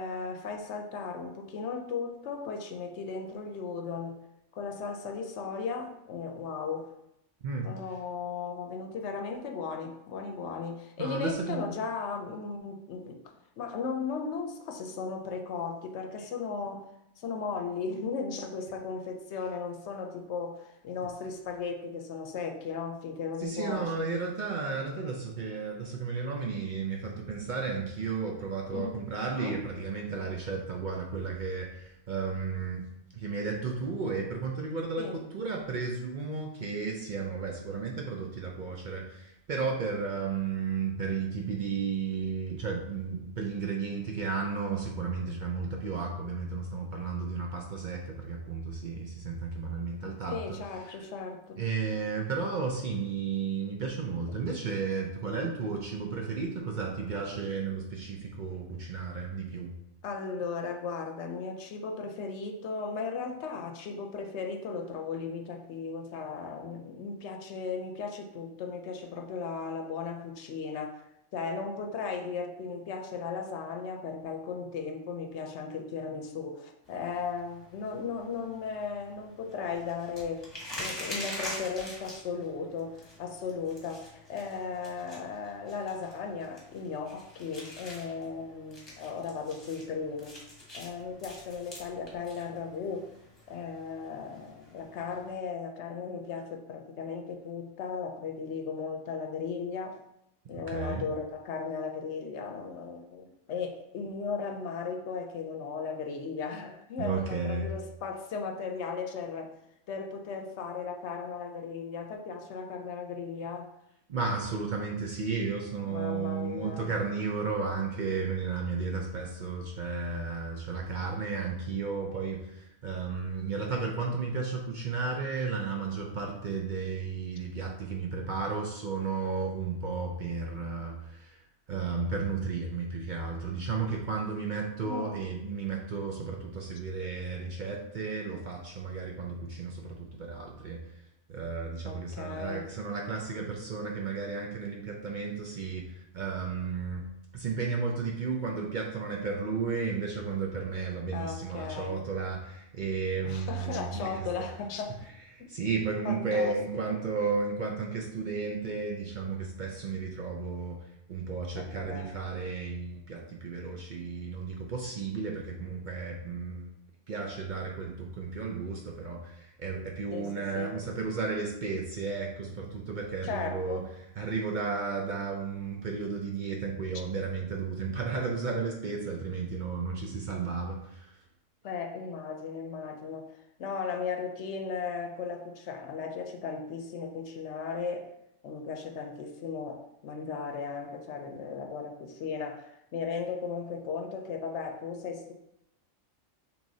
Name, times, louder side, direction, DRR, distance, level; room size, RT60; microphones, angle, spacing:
voice 1, 0.0-4.2 4.5-6.9 7.6-16.9 17.2-24.1 28.7-28.9 29.4-29.6 35.0-35.2 50.3-51.6 60.0-71.0 71.3-80.5 80.8-90.4 90.7-93.1 93.5-100.0 100.5-109.5 109.9-113.7 115.9-116.9 134.8-135.2 141.8-142.7 151.1-152.0 153.2-155.1 155.4-155.5 156.0-156.6 156.9-157.0 161.6-162.1 170.1-170.8 173.2-173.9 176.9-177.0 181.6-188.1 188.4-195.3, left 5 dB, 70° left, 4 dB, 0.9 m, -36 dB
voice 2, 11.0-11.7 23.4-32.8 33.1-50.6 51.6-59.7 100.7-101.0 107.0-107.7 114.1-131.3 131.7-140.8 141.3-147.0 147.3-154.1 154.4-154.5 155.3-160.8 161.1-166.7 167.1-173.8 174.2-181.0, right 5 dB, 55° right, 0 dB, 0.6 m, -33 dB
sound 1, 76.9-95.3, left 1 dB, 20° left, 1.2 m, -46 dB
6.1 x 3.2 x 2.7 m, 0.82 s
omnidirectional pair, 1.2 m